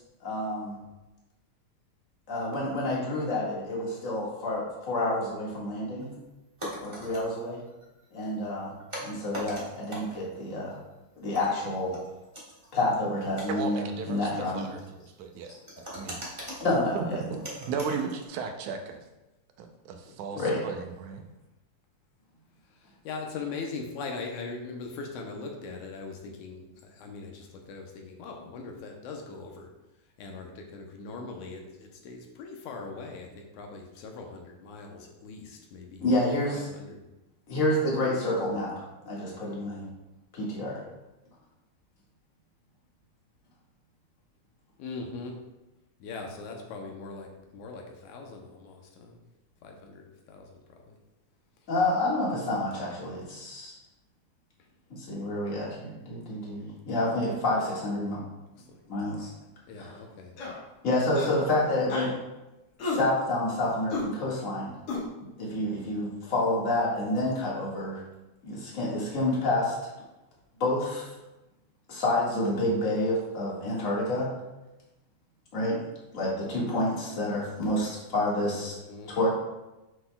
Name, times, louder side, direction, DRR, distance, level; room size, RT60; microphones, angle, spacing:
voice 1, 0.2-0.8 2.3-6.1 6.8-7.6 8.1-8.7 9.0-10.7 11.2-12.0 12.7-14.6 16.6-17.1 20.4-20.6 36.0-36.7 37.5-39.8 40.3-40.8 51.7-53.7 54.9-58.2 58.9-59.3 59.8-59.9 60.8-62.1 62.8-64.7 65.4-68.0 68.4-69.7 70.6-71.1 71.9-74.3 75.5-75.8 76.1-78.7 79.1-79.3, left 1 dB, 35° left, -5 dB, 1.3 m, -28 dB
sound 1, 6.0-6.1 6.6-7.3 7.7-8.0 8.6-10.3 11.2-12.8 13.4-14.0 15.7-18.2, equal, 40° right, 0.4 m, -40 dB
voice 2, 13.5-16.2 17.0-19.0 19.6-21.2, right 5 dB, 80° right, 5 dB, 1.9 m, -36 dB
voice 3, 20.1-20.4 22.7-29.7 30.2-37.0 44.8-45.3 46.0-49.2 49.6-51.0 58.6-59.0 59.7-60.3 78.5-79.1, left 4 dB, 75° left, 2 dB, 2.0 m, -41 dB
sound 2, 60.4-60.6 61.1-61.4 61.9-62.1 62.8-63.0 63.9-64.0 64.9-65.0, left 3 dB, 55° left, 1.9 m, -32 dB
7.7 x 6.1 x 2.2 m, 1.0 s
omnidirectional pair, 3.7 m